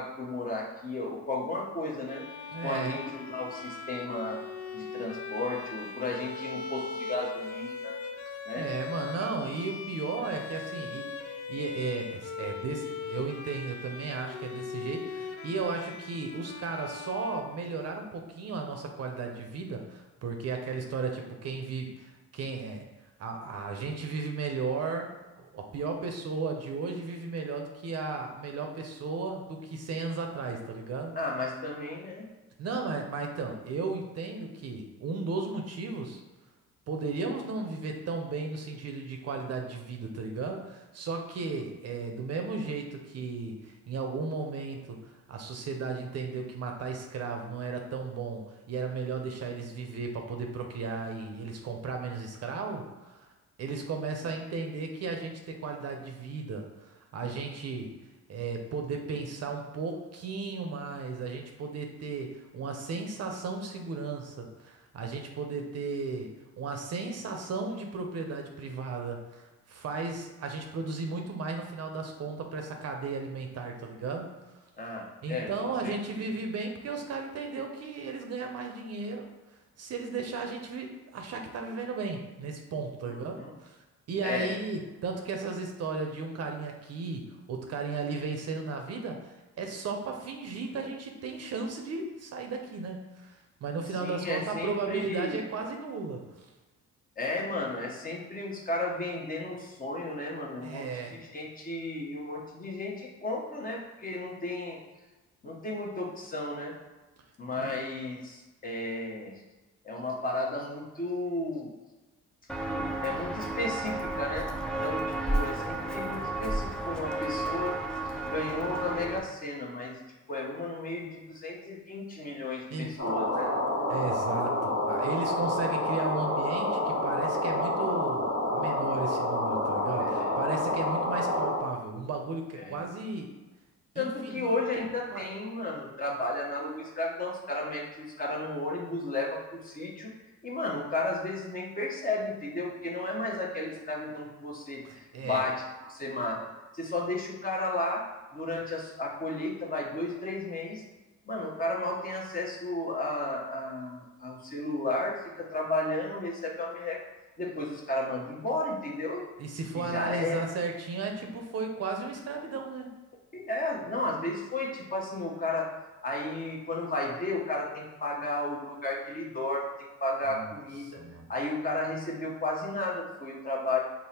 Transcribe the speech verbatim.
por morar aqui, ou com alguma coisa, né? É. Com a gente usar o sistema de transporte, ou por a gente ir no posto de gasolina, né? É, mano, não, e o pior é que assim, e, e, é, é desse, eu entendo, eu também acho que é desse jeito. E eu acho que os caras só melhoraram um pouquinho a nossa qualidade de vida, porque aquela história, tipo, quem vive, quem é, a, a gente vive melhor, a pior pessoa de hoje vive melhor do que a melhor pessoa do que cem anos atrás, tá ligado? Ah, mas também, né? Não, mas, mas então, eu entendo que um dos motivos, poderíamos não viver tão bem no sentido de qualidade de vida, tá ligado? Só que, é, do mesmo jeito que em algum momento a sociedade entendeu que matar escravo não era tão bom e era melhor deixar eles viver para poder procriar e eles comprar menos escravo, eles começam a entender que a gente ter qualidade de vida, a gente é, poder pensar um pouquinho mais, a gente poder ter uma sensação de segurança, a gente poder ter uma sensação de propriedade privada, faz a gente produzir muito mais no final das contas para essa cadeia alimentar, tá ligado? Ah, então é, a gente vive bem porque os caras entenderam que eles ganham mais dinheiro se eles deixarem a gente achar que tá vivendo bem nesse ponto, tá ligado? E aí, tanto que essas histórias de um carinha aqui, outro carinha ali vencendo na vida, é só pra fingir que a gente tem chance de sair daqui, né? Mas no final Sim, das contas é sempre... a probabilidade é quase nula. É, mano, é sempre os caras vendendo um sonho, né, mano? Um é. monte de gente, um monte de gente compra, né? Porque não tem, não tem muita opção, né? Mas é, é uma parada muito, é muito específica, né? Então, tipo, é sempre muito específico. Uma pessoa ganhou na Mega Sena, mas tipo, é uma no meio de duzentos e vinte milhões de pessoas, né? É, exato. Eles conseguem criar um ambiente que parece que é muito menor esse número, tá ligado? Parece que é muito mais palpável. Um bagulho que é quase... Tanto que hoje ainda tem, mano, trabalha na lua escravidão. Os caras metem os caras no ônibus, levam pro sítio e, mano, o cara às vezes nem percebe, entendeu? Porque não é mais aquela escravidão que você é. bate, que você mata. Você só deixa o cara lá durante a, a colheita, vai dois, três meses. Mano, o cara mal tem acesso a, a, ao celular, fica trabalhando, recebe uma merreca, depois os caras mandam embora, entendeu? E se for analisar é. certinho, é tipo, foi quase uma escravidão, né? É, não, às vezes foi tipo assim, o cara, aí quando vai ver, o cara tem que pagar o lugar que ele dorme, tem que pagar a comida, aí o cara recebeu quase nada, foi o trabalho.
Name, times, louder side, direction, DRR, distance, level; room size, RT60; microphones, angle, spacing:
voice 1, 0.0-2.2 2.6-4.4 4.7-8.0 8.5-8.7 31.1-32.3 74.8-76.3 83.0-83.5 84.2-84.5 94.0-95.4 97.2-104.8 105.4-106.7 107.4-109.4 109.8-111.7 112.7-117.8 118.2-120.0 120.3-123.5 130.0-130.3 132.5-132.8 134.0-140.1 140.4-145.6 145.9-146.4 146.7-148.0 148.3-150.8 151.3-157.0 157.4-159.2 159.7-160.5 163.3-165.7 166.0-171.0 171.3-173.8, left 2 dB, 30° left, -1 dB, 0.8 m, -33 dB
Bowed string instrument, 2.1-18.1, left 5 dB, 65° left, 0.5 m, -40 dB
voice 2, 2.5-3.0 8.5-22.9 23.2-31.2 32.6-36.2 36.9-45.0 45.3-53.2 53.6-58.0 58.3-74.3 75.2-79.3 79.8-83.8 84.1-96.5 100.6-101.2 107.6-107.8 122.7-123.0 123.9-133.3 133.9-134.8 135.1-135.3 144.8-145.5 159.4-162.9 170.3-170.5 170.8-171.3, right 4 dB, 55° right, 3 dB, 0.6 m, -35 dB
Walk footsteps, 112.5-119.2, right 2 dB, 5° left, 0.4 m, -32 dB
sound 1, 123.0-131.6, left 1 dB, 50° left, 1.4 m, -28 dB
3.5 x 2.0 x 4.2 m, 1.2 s
cardioid pair, 90°, 30 cm